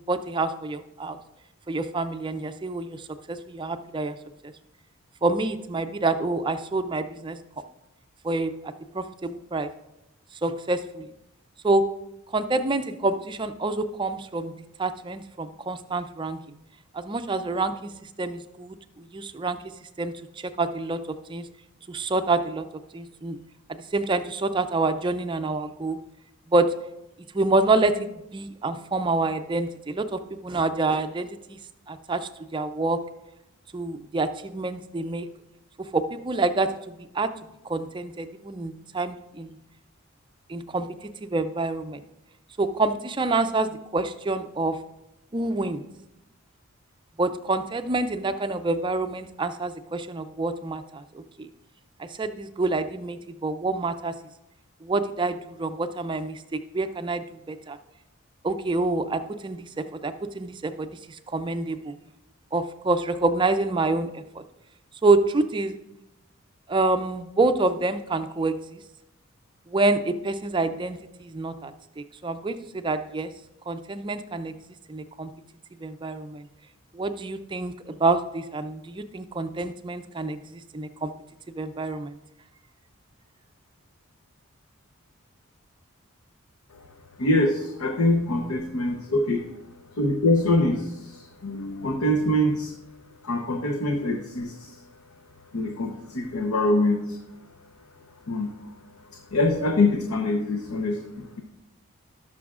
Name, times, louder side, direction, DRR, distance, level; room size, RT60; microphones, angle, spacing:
voice 1, 0.1-1.2 1.7-4.2 4.4-4.5 5.2-7.4 8.2-8.5 8.9-9.7 10.4-11.1 11.6-11.8 12.3-14.5 14.8-16.4 16.9-17.9 18.2-19.6 20.0-21.0 21.3-21.5 21.9-22.6 22.9-23.4 23.7-26.0 26.5-26.7 27.3-31.6 31.9-33.0 33.7-35.3 35.9-37.3 37.6-39.6 40.5-42.0 42.6-44.8 45.3-45.8 47.2-51.5 52.0-54.1 54.8-56.4 56.7-57.8 58.4-61.9 62.5-64.4 65.0-65.8 66.7-68.8 69.7-73.3 73.7-74.5 74.9-75.3 75.8-76.5 76.9-81.1 81.6-82.2, right 2 dB, 20° right, 9 dB, 0.4 m, -27 dB
voice 2, 87.2-89.4 90.0-92.7 93.2-94.8 95.5-97.2 98.3-98.5 99.1-101.4, left 1 dB, 80° left, 3 dB, 0.9 m, -24 dB
18.0 x 6.1 x 2.4 m, 0.89 s
head